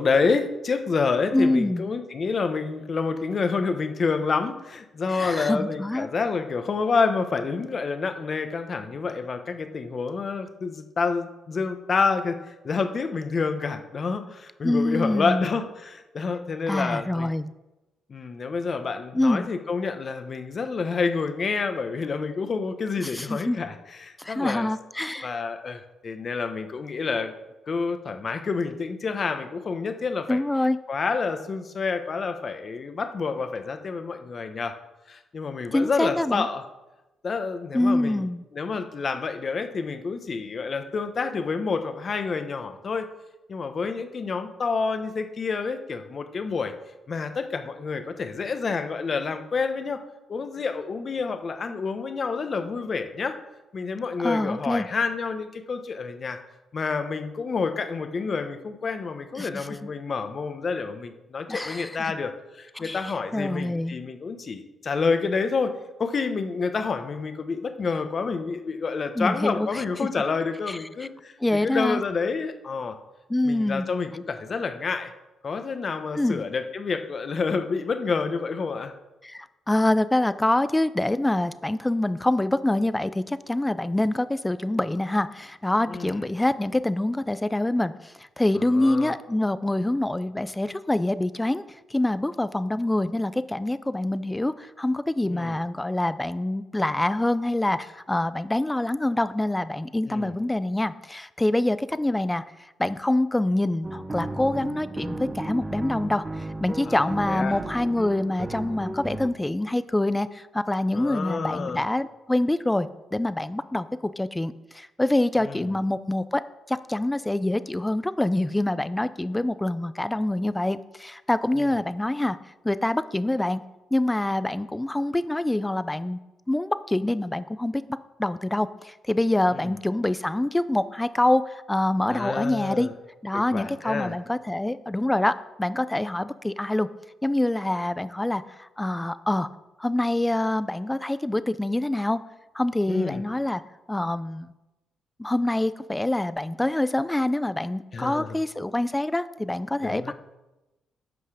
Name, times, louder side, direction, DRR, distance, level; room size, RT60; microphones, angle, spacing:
voice 1, 0.0-17.3 18.1-23.7 24.0-24.7 25.2-27.3 27.7-30.4 30.9-34.7 35.1-36.6 37.2-38.2 38.5-43.1 43.5-46.7 47.1-50.0 50.3-53.3 53.7-56.4 56.7-65.7 66.0-72.9 73.4-75.1 75.4-78.9 85.9-86.3 88.7-89.1 95.3-95.5 100.0-100.3 106.8-107.6 110.9-111.8 115.4-115.8 121.5-121.8 129.5-129.8 132.1-132.9 133.3-134.2 142.9-143.2 147.9-148.4 149.8-150.1, left 4 dB, 45° left, 7 dB, 1.2 m, -28 dB
voice 2, 1.3-1.9 5.1-6.1 14.6-15.5 16.7-17.5 19.1-19.5 23.0-23.6 24.2-25.3 30.3-30.8 35.7-36.5 37.7-38.4 54.2-54.9 59.4-59.9 61.5-62.1 62.8-63.0 63.3-64.0 69.2-69.8 70.7-70.8 71.4-72.0 73.3-73.9 76.2-76.4 79.2-91.6 91.9-102.4 102.8-116.4 116.7-122.4 122.6-123.6 123.9-126.2 126.5-127.8 128.2-132.9 133.2-136.9 137.2-139.5 139.8-142.2 142.5-143.6 143.9-144.5 145.2-150.1, left 1 dB, 10° left, 14 dB, 0.6 m, -25 dB
sound 1, 103.8-109.3, right 2 dB, 25° right, 0.9 m, -34 dB
12.5 x 5.5 x 5.0 m, 1.0 s
cardioid pair, 70°, 0 cm